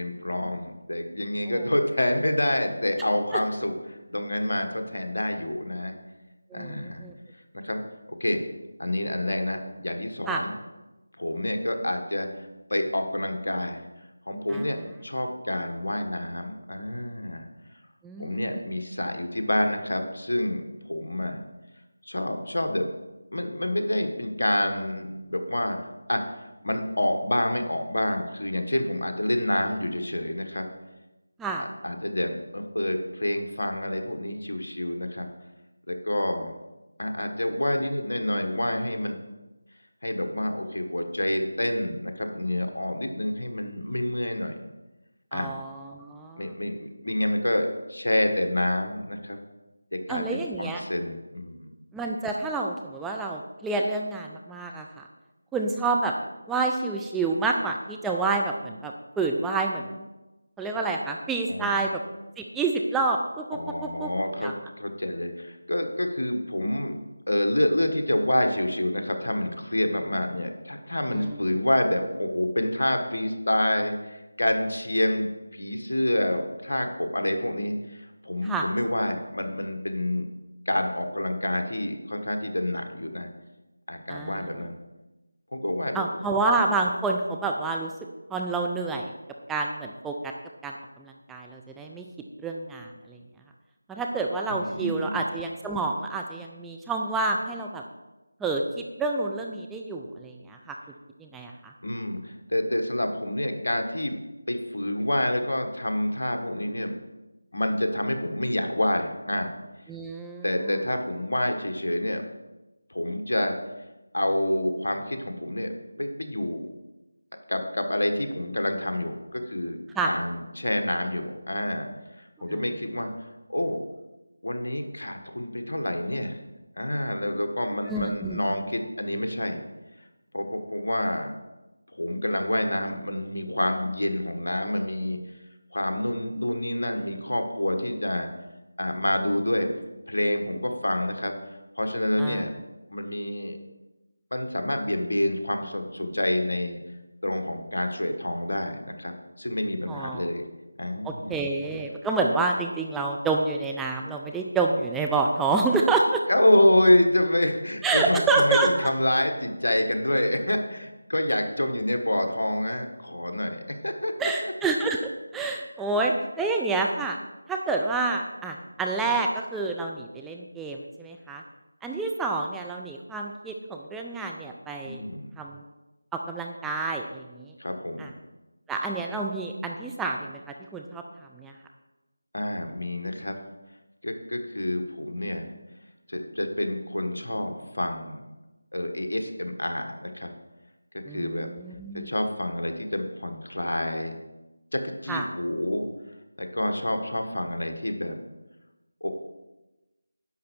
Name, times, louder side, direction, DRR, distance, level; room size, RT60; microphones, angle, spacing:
voice 1, 0.0-5.9 6.5-7.0 7.5-7.8 8.2-8.4 8.8-10.5 11.2-12.3 12.7-13.8 14.3-17.4 18.2-21.4 22.1-22.9 23.3-26.2 26.6-30.7 31.6-35.3 35.9-36.5 37.0-39.1 40.0-44.6 45.3-45.6 46.4-49.4 49.9-51.7 61.5-61.9 63.5-66.9 67.3-80.3 80.6-83.3 83.9-84.8 85.5-86.0 94.5-95.3 101.8-104.2 104.5-106.9 107.5-109.5 110.4-112.2 112.9-113.6 114.1-115.7 116.0-116.7 117.5-119.8 120.0-121.9 122.2-123.1 123.5-123.8 124.4-126.4 126.8-129.6 130.3-131.3 131.9-135.2 135.7-138.3 138.8-139.7 140.1-141.3 141.8-142.5 142.9-143.6 144.3-146.8 147.2-150.4 150.8-151.4 156.3-164.1 164.4-164.5 174.8-175.3 177.6-178.1 182.3-183.3 184.0-185.5 186.1-188.2 188.7-190.3 190.9-191.5 191.9-194.1 194.7-195.9 196.4-198.2 199.0-199.1, left 1 dB, 70° left, 5 dB, 1.4 m, -27 dB
voice 2, 6.5-7.1 10.3-10.4 14.5-14.6 18.0-18.6 31.4-31.7 45.3-46.4 50.1-50.8 51.9-55.0 55.5-56.1 56.5-60.1 60.6-61.9 62.4-63.6 64.0-64.1 64.4-64.5 71.1-71.3 78.4-78.6 84.1-84.4 85.9-87.9 88.3-89.1 89.5-90.3 90.6-90.7 91.0-92.0 92.4-93.2 93.9-97.8 98.4-100.6 101.2-101.5 109.9-110.8 120.0-120.1 127.9-128.4 142.2-142.4 149.9-150.2 151.0-156.2 157.8-158.7 164.2-165.0 165.3-167.2 167.5-171.4 171.8-175.0 175.4-175.6 176.3-177.5 178.0-178.1 178.7-180.4 180.7-181.0 181.4-181.5 191.1-192.1 195.1-195.2, right 3 dB, 5° right, 1 dB, 0.4 m, -28 dB
10.5 x 6.6 x 4.5 m, 1.0 s
figure-of-eight pair, 165°, 0 cm